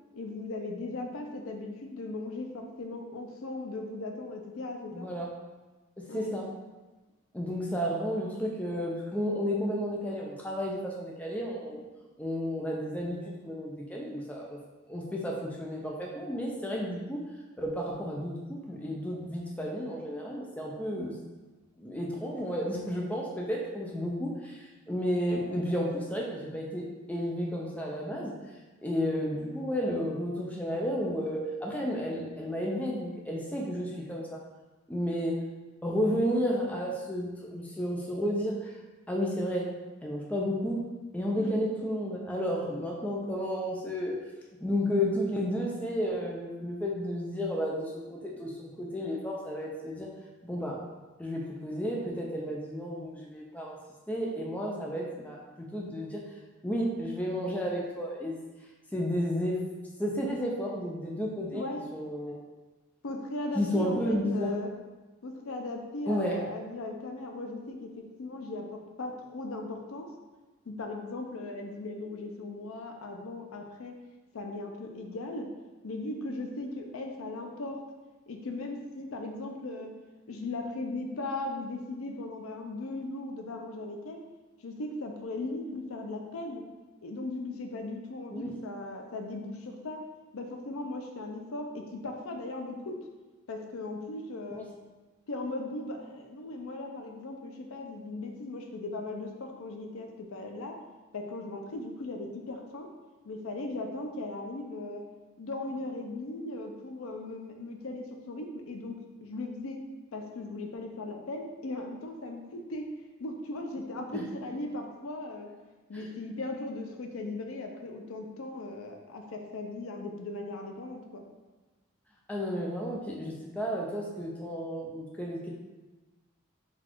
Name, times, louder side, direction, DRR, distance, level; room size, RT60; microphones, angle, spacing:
voice 1, 0.1-5.1 6.1-6.4 41.3-41.5 61.5-61.8 63.0-64.7 65.2-70.1 70.7-73.9 74.3-75.5 75.8-77.8 78.3-79.9 80.3-84.2 84.6-86.6 87.0-90.0 90.3-93.0 93.5-94.7 95.3-100.7 101.1-102.9 103.3-105.0 105.4-109.8 110.1-112.9 113.2-115.5 115.9-121.2, left 2 dB, 75° left, 3 dB, 0.5 m, -38 dB
voice 2, 4.9-5.3 6.1-6.5 7.3-11.9 12.2-14.6 14.9-17.2 17.6-21.1 21.8-26.8 27.1-28.3 28.8-34.4 34.9-35.4 35.8-38.7 39.1-39.7 40.0-40.8 41.1-44.1 44.6-50.1 50.4-50.8 51.2-53.7 54.1-56.2 56.6-58.4 58.9-59.6 60.0-61.6 61.9-62.4 63.5-64.5 66.1-66.4 88.3-88.6 94.5-94.6 114.1-114.2 115.9-116.0 122.3-125.5, equal, 5° left, -2 dB, 0.4 m, -32 dB
4.1 x 2.4 x 4.4 m, 1.2 s
head